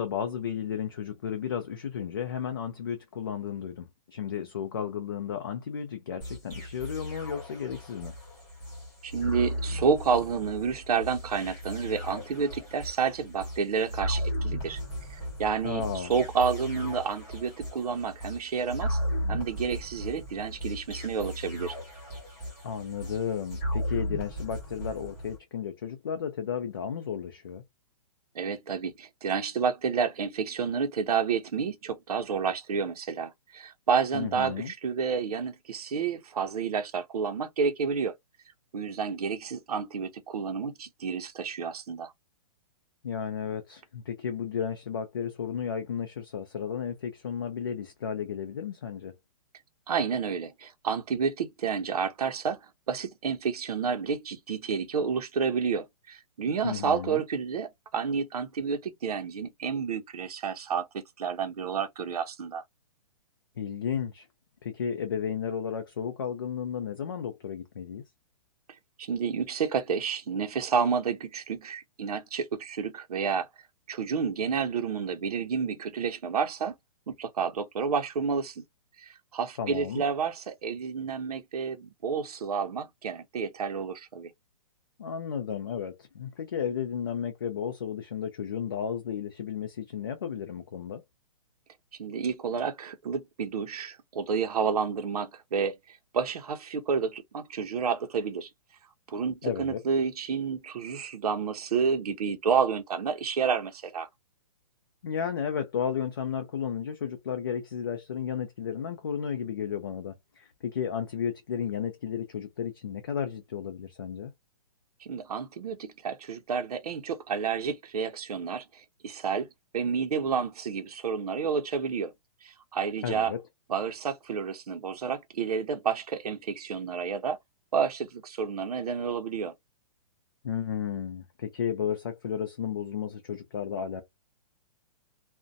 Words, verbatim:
Bazı velilerin çocukları biraz üşütünce hemen antibiyotik kullandığını duydum. Şimdi soğuk algınlığında antibiyotik gerçekten işe yarıyor mu yoksa gereksiz mi? Şimdi soğuk algınlığı virüslerden kaynaklanır ve antibiyotikler sadece bakterilere karşı etkilidir. Yani Aa, soğuk algınlığında antibiyotik kullanmak hem işe yaramaz hem de gereksiz yere direnç gelişmesine yol açabilir. anladım. Peki dirençli bakteriler ortaya çıkınca çocuklarda tedavi daha mı zorlaşıyor? Evet tabii, dirençli bakteriler enfeksiyonları tedavi etmeyi çok daha zorlaştırıyor mesela. Hı Bazen daha hı. güçlü ve yan etkisi fazla ilaçlar kullanmak gerekebiliyor. Bu yüzden gereksiz antibiyotik kullanımı ciddi risk taşıyor aslında. Yani evet. Peki bu dirençli bakteri sorunu yaygınlaşırsa sıradan enfeksiyonlar bile riskli hale gelebilir mi sence? Aynen öyle. Antibiyotik direnci artarsa basit enfeksiyonlar bile ciddi tehlike oluşturabiliyor. Hı Dünya Sağlık hı. Örgütü de ani- antibiyotik direncini en büyük küresel sağlık tehditlerden biri olarak görüyor aslında. İlginç. Peki ebeveynler olarak soğuk algınlığında ne zaman doktora gitmeliyiz? Şimdi yüksek ateş, nefes almada güçlük, inatçı öksürük veya çocuğun genel durumunda belirgin bir kötüleşme varsa mutlaka doktora başvurmalısın. Hafif Tamam. belirtiler varsa evde dinlenmek ve bol sıvı almak genellikle yeterli olur tabii. Anladım, evet. Peki evde dinlenmek ve bol sıvı dışında çocuğun daha hızlı iyileşebilmesi için ne yapabilirim bu konuda? Şimdi ilk olarak ılık bir duş, odayı havalandırmak ve başı hafif yukarıda tutmak çocuğu rahatlatabilir. Burun Evet. tıkanıklığı için tuzlu su damlası gibi doğal yöntemler işe yarar mesela. Yani evet, doğal yöntemler kullanınca çocuklar gereksiz ilaçların yan etkilerinden korunuyor gibi geliyor bana da. Peki antibiyotiklerin yan etkileri çocuklar için ne kadar ciddi olabilir sence? Şimdi antibiyotikler çocuklarda en çok alerjik reaksiyonlar, ishal ve mide bulantısı gibi sorunlara yol açabiliyor. Ayrıca Evet. bağırsak florasını bozarak ileride başka enfeksiyonlara ya da bağışıklık sorunlarına neden olabiliyor. Hmm. Peki bağırsak florasının bozulması çocuklarda alerji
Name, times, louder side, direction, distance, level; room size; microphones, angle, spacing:
voice 1, 0.0-8.1 15.6-16.1 22.6-27.6 34.1-34.7 43.0-49.1 56.6-57.2 63.6-64.3 64.6-68.0 79.6-80.0 85.0-91.0 99.4-99.8 105.0-114.3 123.0-123.4 130.4-134.0, left 8 dB, 35° left, 0.4 m, -33 dB
sound 1, 6.2-25.4, equal, 10° left, 1.1 m, -36 dB
voice 2, 9.0-14.8 15.1-19.0 19.3-21.8 28.3-38.1 38.7-42.1 49.9-52.6 52.9-62.6 69.0-73.5 73.9-76.7 77.1-78.6 79.0-84.3 92.0-98.5 99.1-104.1 115.0-119.5 119.7-122.1 122.4-123.3 123.7-127.4 127.7-129.5, right 6 dB, 75° right, 0.7 m, -30 dB
2.5 x 2.1 x 2.4 m
hypercardioid pair, 180°, 20 cm